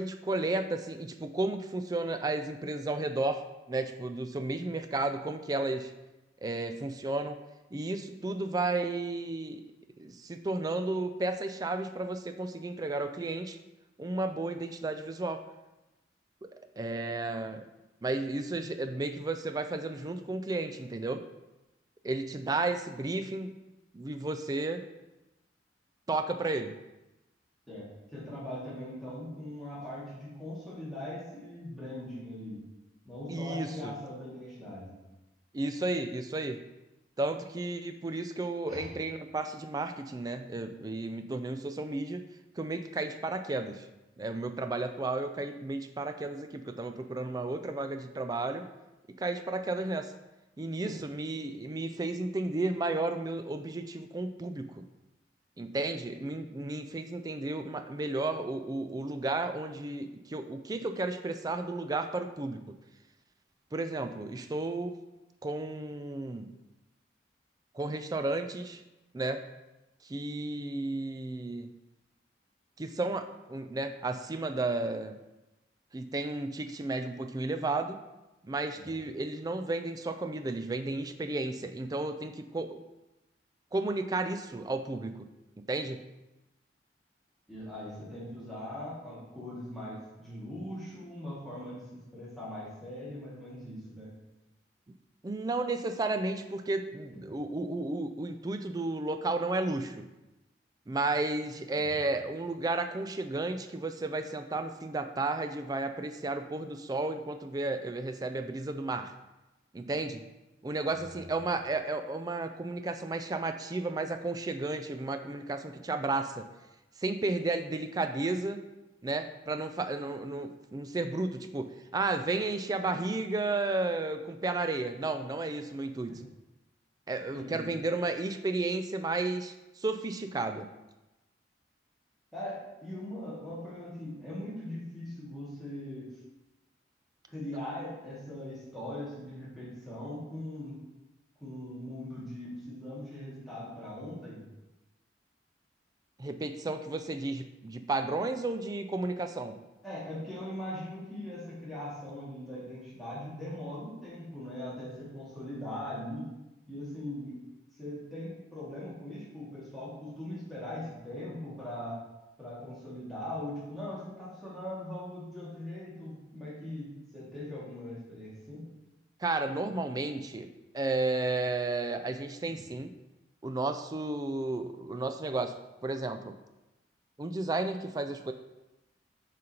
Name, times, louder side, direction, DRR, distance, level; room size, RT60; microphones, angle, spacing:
voice 1, 0.0-5.9 6.4-7.4 7.7-9.6 10.0-13.6 14.0-15.4 16.4-16.5 16.8-17.6 18.0-21.2 22.0-23.6 23.9-24.9 26.1-26.7 33.3-33.9 35.5-36.7 37.2-42.2 42.6-43.9 44.2-48.7 49.2-50.1 50.6-54.8 55.6-62.6 63.7-65.0 65.4-66.5 67.7-68.8 69.1-69.4 70.0-71.8 72.8-75.2 75.9-78.0 78.4-82.8 83.7-85.3 85.7-86.1 95.2-100.1 100.9-109.1 109.7-110.3 110.6-116.5 117.0-118.6 119.0-126.2 127.1-130.7 146.2-149.6 169.2-170.5 170.7-172.9 173.4-176.4 177.2-178.3, right 2 dB, 20° right, 8 dB, 0.3 m, -33 dB
voice 2, 27.7-32.6 33.0-34.9 38.7-38.9 50.8-50.9 78.8-78.9 87.5-91.8 92.1-94.1 97.1-97.3 101.7-101.9 110.9-111.2 126.1-126.2 127.3-127.7 132.3-136.1 137.3-140.8 141.4-144.4 149.8-156.3 156.7-157.3 157.8-162.0 162.4-168.7 172.5-172.6, left 1 dB, ahead, -10 dB, 2.0 m, -40 dB
7.6 x 5.0 x 2.9 m, 1.0 s
head